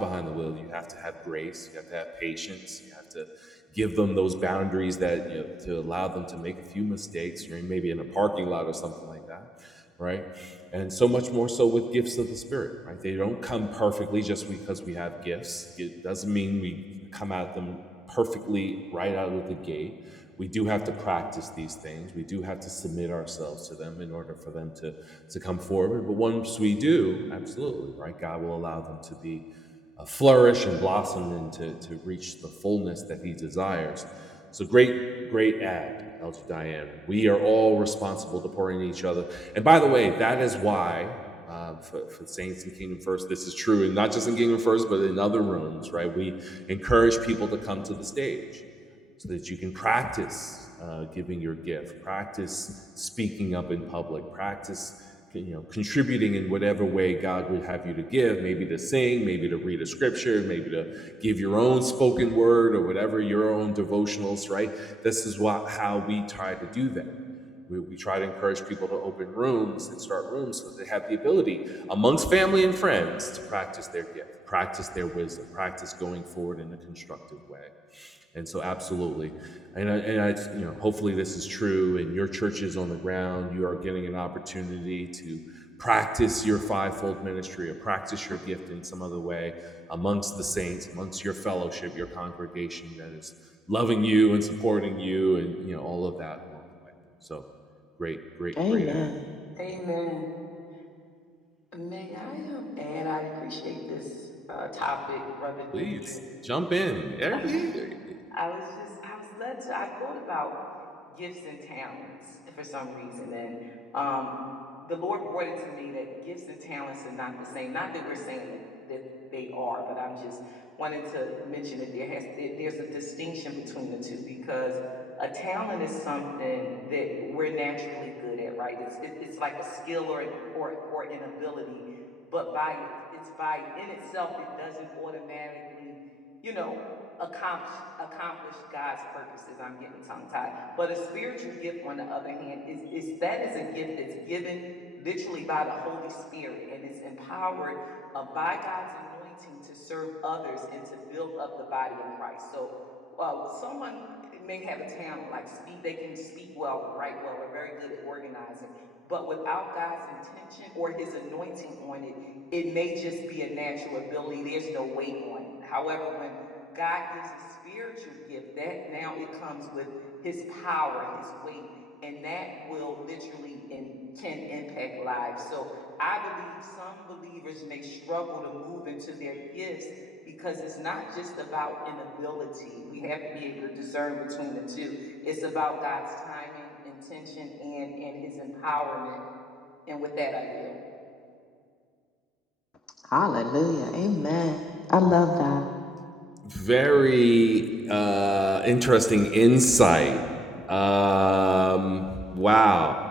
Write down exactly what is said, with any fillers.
behind the wheel, you have to have grace, you have to have patience, you have to give them those boundaries that, you know, to allow them to make a few mistakes. You're maybe in a parking lot or something like that, right? And so much more so with gifts of the Spirit, right? They don't come perfectly just because we have gifts. It doesn't mean we come at them perfectly right out of the gate. We do have to practice these things. We do have to submit ourselves to them in order for them to, to come forward. But once we do, absolutely, right? God will allow them to be uh, flourish and blossom and to, to reach the fullness that he desires. So great, great ad, Elder Diane. We are all responsible to pour into each other. And by the way, that is why uh, for, for Saints in Kingdom First, this is true, and not just in Kingdom First, but in other rooms, right? We encourage people to come to the stage so that you can practice uh, giving your gift, practice speaking up in public, practice you know, contributing in whatever way God would have you to give, maybe to sing, maybe to read a scripture, maybe to give your own spoken word or whatever, your own devotionals, right? This is what how we try to do that. We, we try to encourage people to open rooms and start rooms so that they have the ability amongst family and friends to practice their gift, practice their wisdom, practice going forward in a constructive way. And so absolutely, and I, and I, you know, hopefully this is true in your churches on the ground. You are getting an opportunity to practice your fivefold ministry or practice your gift in some other way amongst the saints, amongst your fellowship, your congregation that is loving you and supporting you and, you know, all of that along the way. So great, great, great. Amen. Amen. May I um, add, I appreciate this uh, topic, Brother Please, Demetrius. Jump in. Everybody. I was just, I was led to, I thought about gifts and talents for some reason, and um, the Lord brought it to me that gifts and talents are not the same. Not that we're saying that, that they are, but I'm just wanting to mention that there has, there's a distinction between the two, because a talent is something that we're naturally good at, right? It's it, it's like a skill or, or, or an ability, but by it's by in itself, it doesn't automatically, you know, accomplish accomplish God's purposes. I'm getting tongue-tied. But a spiritual gift, on the other hand, is, is that is a gift that's given literally by the Holy Spirit, and it's empowered uh, by God's anointing to serve others and to build up the body of Christ. So uh, someone may have a talent, like speak, they can speak well, write well, we're very good at organizing, but without God's intention or his anointing on it, it may just be a natural ability. There's no weight on it. However, when God gives a spiritual gift, that now it comes with his power, his weight, and that will literally and can impact lives. So I believe some believers may struggle to move into their gifts because it's not just about an ability. We have to be able to discern between the two. It's about God's timing, intention, and, and his empowerment. And with that, I yield. Hallelujah. Amen. I love that. Very uh, interesting insight. Um, wow.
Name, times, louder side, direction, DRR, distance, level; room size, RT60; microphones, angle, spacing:
voice 1, 0.0-16.8 17.1-17.8 18.1-29.4 30.0-34.0 34.2-35.0 35.3-35.9 36.2-41.2 41.5-48.6 49.2-54.9 55.3-67.0 67.7-89.5 89.9-93.3 93.7-96.6 97.3-97.4 98.0-99.1 105.7-106.2 106.4-108.2 196.4-200.3 200.7-202.9, right 1 dB, 5° right, 7 dB, 1.0 m, -27 dB
voice 2, 98.5-99.2 193.0-194.6 194.9-195.7, left 4 dB, 25° left, 7 dB, 1.1 m, -24 dB
voice 3, 99.6-100.3 101.7-106.2 107.3-107.7 108.3-110.5 111.1-114.3 114.8-118.6 118.9-119.0 119.3-131.8 132.3-136.0 136.4-136.8 137.2-144.6 145.0-147.8 148.1-152.7 153.2-154.0 154.3-158.7 159.0-166.3 166.7-169.9 170.2-171.7 172.0-179.9 180.3-189.2 189.9-190.8, left 2 dB, 45° left, 3 dB, 4.0 m, -35 dB
27.0 x 20.5 x 5.6 m, 2.3 s
figure-of-eight pair, 65°, 3 cm